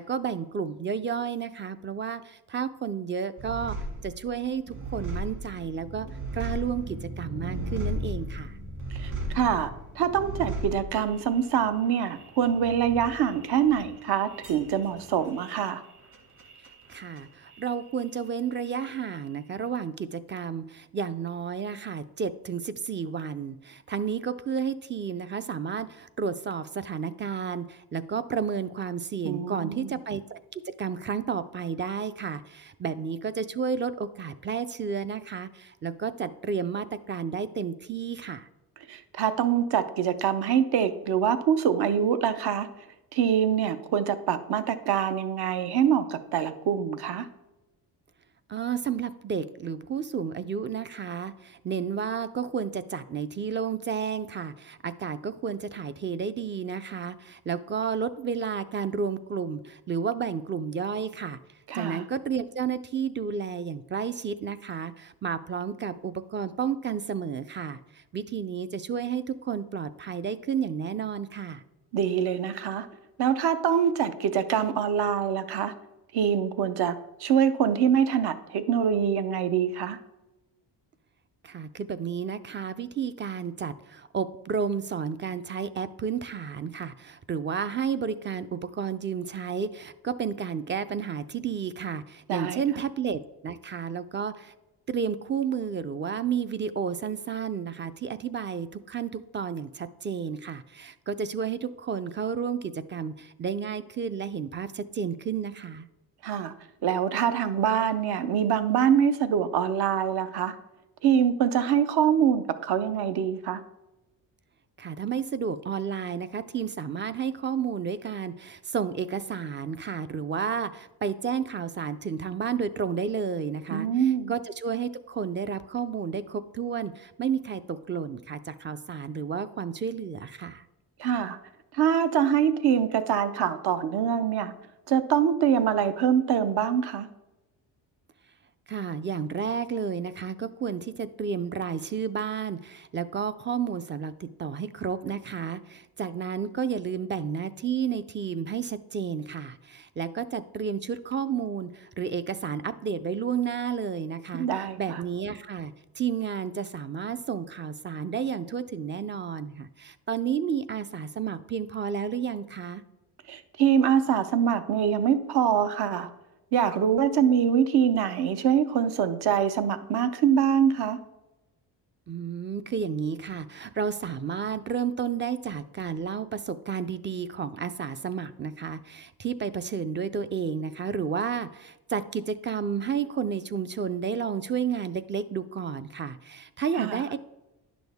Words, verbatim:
ก็แบ่งกลุ่มย่อยๆนะคะเพราะว่าถ้าคนเยอะก็จะช่วยให้ทุกคนมั่นใจแล้วก็กล้าร่วมกิจกรรมมากขึ้นนั่นเองค่ะ ค่ะถ้าต้องจัดกิจกรรมซ้ำๆเนี่ยควรเว้นระยะห่างแค่ไหนคะถึงจะเหมาะสมอะค่ะค่ะเราควรจะเว้นระยะห่างนะคะระหว่างกิจกรรมอย่างน้อยนะคะเจ็ดถึงสิบสี่วันทั้งนี้ก็เพื่อให้ทีมนะคะสามารถตรวจสอบสถานการณ์แล้วก็ประเมินความเสี่ยอืงก่อนที่จะไปมจัดกิจกรรมครั้งต่อไปได้ค่ะแบบนี้ก็จะช่วยลดโอกาสแพร่เชื้อนะคะแล้วก็จัดเตรียมมาตรการได้เต็มที่ค่ะ ถ้าต้องจัดกิจกรรมให้เด็กหรือว่าผู้สูงอายุล่ะคะทีมเนี่ยควรจะปรับมาตรการยังไงให้เหมาะกับแต่ละกลุ่มคะเอ่อสำหรับเด็กหรือผู้สูงอายุนะคะเน้นว่าก็ควรจะจัดในที่โล่งแจ้งค่ะอากาศก็ควรจะถ่ายเทได้ดีนะคะแล้วก็ลดเวลาการรวมกลุ่มหรือว่าแบ่งกลุ่มย่อยค่ะจากค่ะ นั้นก็เตรียมเจ้าหน้าที่ดูแลอย่างใกล้ชิดนะคะมาพร้อมกับอุปกรณ์ป้องกันเสมอค่ะวิธีนี้จะช่วยให้ทุกคนปลอดภัยได้ขึ้นอย่างแน่นอนค่ะ ดีเลยนะคะแล้วถ้าต้องจัดกิจกรรมออนไลน์ล่ะคะทีมควรจะช่วยคนที่ไม่ถนัดเทคโนโลยียังไงดีคะค่ะคือแบบนี้นะคะวิธีการจัดอบรมสอนการใช้แอปพื้นฐานค่ะหรือว่าให้บริการอุปกรณ์ยืมใช้ก็เป็นการแก้ปัญหาที่ดีค่ะอย่างได้เช่นค่ะแท็บเล็ตนะคะแล้วก็เตรียมคู่มือหรือว่ามีวิดีโอสั้นๆนะคะที่อธิบายทุกขั้นทุกตอนอย่างชัดเจนค่ะก็จะช่วยให้ทุกคนเข้าร่วมกิจกรรมได้ง่ายขึ้นและเห็นภาพชัดเจนขึ้นนะคะ ค่ะแล้วถ้าทางบ้านเนี่ยมีบางบ้านไม่สะดวกออนไลน์ล่ะคะทีมควรจะให้ข้อมูลกับเขายังไงดีคะค่ะถ้าไม่สะดวกออนไลน์นะคะทีมสามารถให้ข้อมูลด้วยการส่งเอกสารค่ะหรือว่าไปแจ้งข่าวสารถึงทางบ้านโดยตรงได้เลยนะอืคะมก็จะช่วยให้ทุกคนได้รับข้อมูลได้ครบถ้วนไม่มีใครตกหล่นค่ะจากข่าวสารหรือว่าความช่วยเหลือค่ะ ค่ะถ้าจะให้ทีมกระจายข่าวต่อเนื่องเนี่ยจะต้องเตรียมอะไรเพิ่มเติมบ้างคะค่ะอย่างแรกเลยนะคะก็ควรที่จะเตรียมรายชื่อบ้านแล้วก็ข้อมูลสำหรับติดต่อให้ครบนะคะจากนั้นก็อย่าลืมแบ่งหน้าที่ในทีมให้ชัดเจนค่ะแล้วก็จัดเตรียมชุดข้อมูลหรือเอกสารอัปเดตไว้ล่วงหน้าเลยนะคะได้แบบค่ะ นี้อะค่ะทีมงานจะสามารถส่งข่าวสารได้อย่างทั่วถึงแน่นอนค่ะตอนนี้มีอาสาสมัครเพียงพอแล้วหรือยังคะ ทีมอาสาสมัครเนี่ยยังไม่พอค่ะอยากรู้ว่าจะมีวิธีไหนช่วยให้คนสนใจสมัครมากขึ้นบ้างคะอืมคืออย่างนี้ค่ะเราสามารถเริ่มต้นได้จากการเล่าประสบการณ์ดีๆของอาสาสมัครนะคะที่ไปเผชิญด้วยตัวเองนะคะหรือว่าจัดกิจกรรมให้คนในชุมชนได้ลองช่วยงานเล็กๆดูก่อนค่ะถ้าอยากค่ะได้ไอ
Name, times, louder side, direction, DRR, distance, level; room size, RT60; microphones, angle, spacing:
voice 1, 0.0-3.8 4.0-6.1 6.3-8.6 16.9-38.5 48.5-61.4 61.7-71.6 81.4-94.5 94.9-105.9 114.8-130.6 138.7-162.8 172.1-187.2, right 7 dB, 30° right, 13 dB, 0.4 m, -31 dB
sound 1, 3.4-18.3 18.5-19.3, right 1 dB, 45° right, 2.1 m, -37 dB
voice 2, 8.9-9.7 10.0-15.8 29.2-29.9 38.9-42.7 43.1-47.3 61.7-62.0 71.9-72.9 73.2-75.7 76.1-80.0 92.3-92.6 106.2-106.5 106.8-110.5 111.0-113.6 123.7-124.3 131.0-131.4 131.7-134.5 134.9-137.1 154.3-155.0 163.3-166.1 166.5-171.0 186.8-187.0, right 8 dB, 65° right, 12 dB, 0.7 m, -24 dB
10.5 x 6.2 x 3.5 m, 1.0 s
cardioid pair, 110°, 42 cm